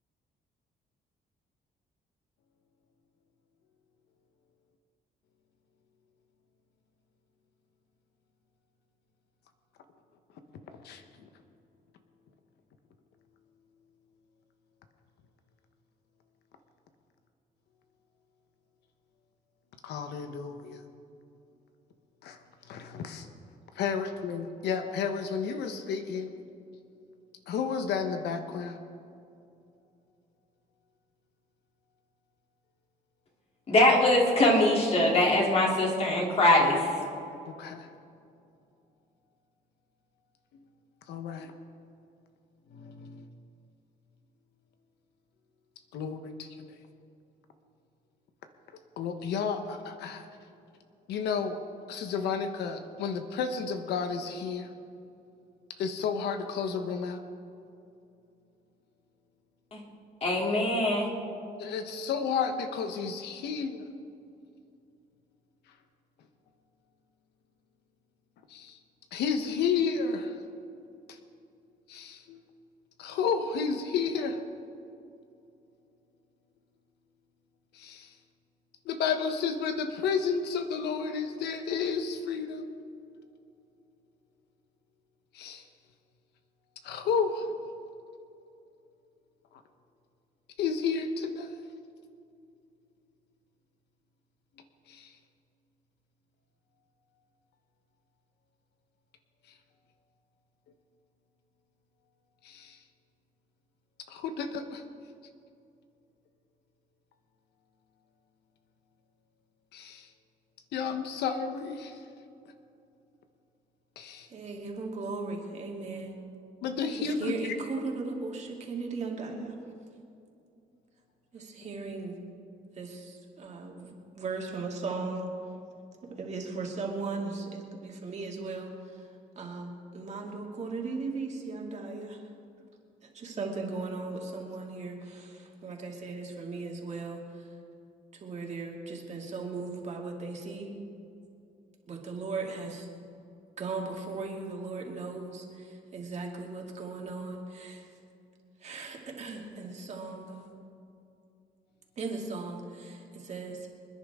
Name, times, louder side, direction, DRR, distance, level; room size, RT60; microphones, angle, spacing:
voice 1, 10.8-11.3 19.8-20.8 22.2-22.4 22.7-23.3 23.7-26.3 27.5-28.8 37.5-37.9 41.1-41.5 42.7-43.2 45.9-46.7 49.0-50.3 51.1-51.5 51.9-54.7 55.8-57.2 61.6-63.9 68.5-68.8 69.1-70.4 71.1-71.2 71.9-72.4 73.0-74.4 77.7-78.1 78.8-82.7 85.3-85.7 86.8-87.5 90.6-91.5 94.9-95.1 102.4-102.8 104.1-104.8 109.7-110.1 110.7-112.0 114.0-114.3 116.6-117.9, left 6 dB, 85° left, 7 dB, 1.1 m, -32 dB
voice 2, 33.7-36.9 59.7-59.8 60.2-61.1, left 1 dB, 40° left, -2 dB, 3.0 m, -22 dB
voice 3, 114.3-116.2 117.2-119.5 121.3-122.1 122.8-125.3 126.2-128.7 129.4-132.2 133.1-137.2 138.2-140.7 141.9-142.9 143.6-147.8 148.6-150.5 152.0-153.7, right 3 dB, 45° right, 0 dB, 2.4 m, -37 dB
26.5 x 10.0 x 3.7 m, 2.6 s
cardioid pair, 130°, 17 cm